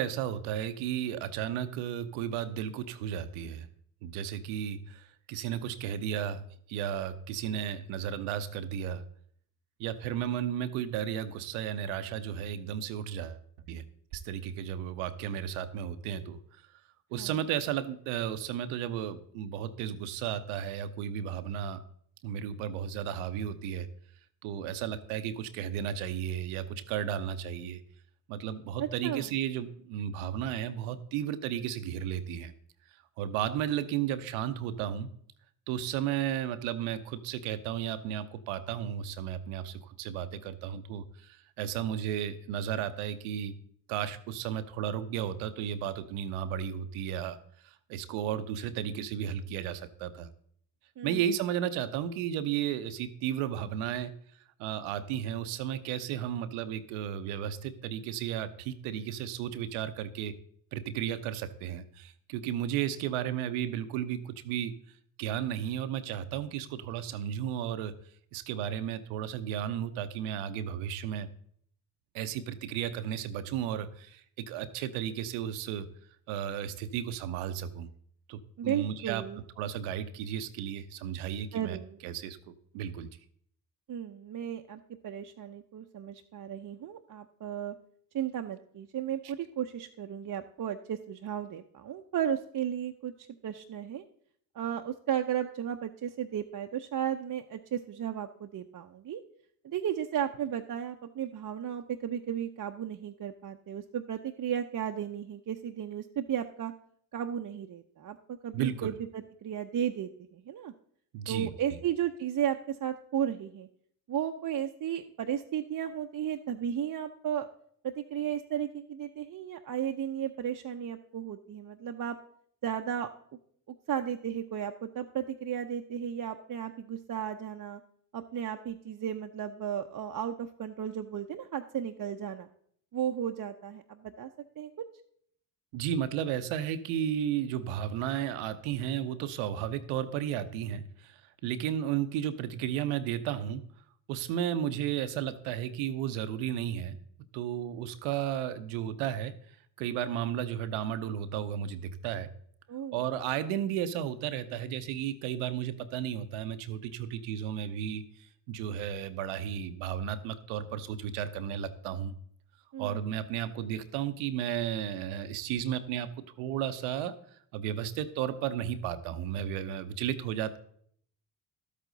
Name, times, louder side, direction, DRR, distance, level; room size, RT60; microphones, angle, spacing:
voice 1, 0.0-3.7 4.0-9.0 9.8-13.4 13.7-13.8 14.1-16.4 17.1-21.8 22.2-23.9 24.4-27.8 28.3-32.5 33.2-35.1 35.7-43.5 43.9-47.4 47.6-50.3 51.0-54.1 54.6-60.4 60.7-64.7 65.2-67.9 68.3-71.3 72.1-75.9 76.3-77.9 78.3-79.2 79.6-83.1 89.2-89.3 108.5-108.9 111.1-111.5 135.7-143.6 144.1-147.0 147.3-149.4 149.8-152.3 152.9-162.1 162.8-166.1 166.4-167.1 167.5-170.6, right 10 dB, 75° right, 11 dB, 0.7 m, -34 dB
voice 2, 28.8-29.3 51.0-51.2 78.6-79.4 81.5-82.0 83.9-87.8 88.1-94.0 94.5-99.2 99.6-106.7 107.1-110.7 111.3-113.7 114.1-117.5 117.8-122.2 122.6-123.1 123.9-127.8 128.1-132.5 132.9-134.3 134.6-134.7 152.7-153.0 162.7-163.1, right 9 dB, 40° right, 4 dB, 0.7 m, -34 dB
12.0 x 8.2 x 3.9 m, 0.64 s
hypercardioid pair, 45°, 50 cm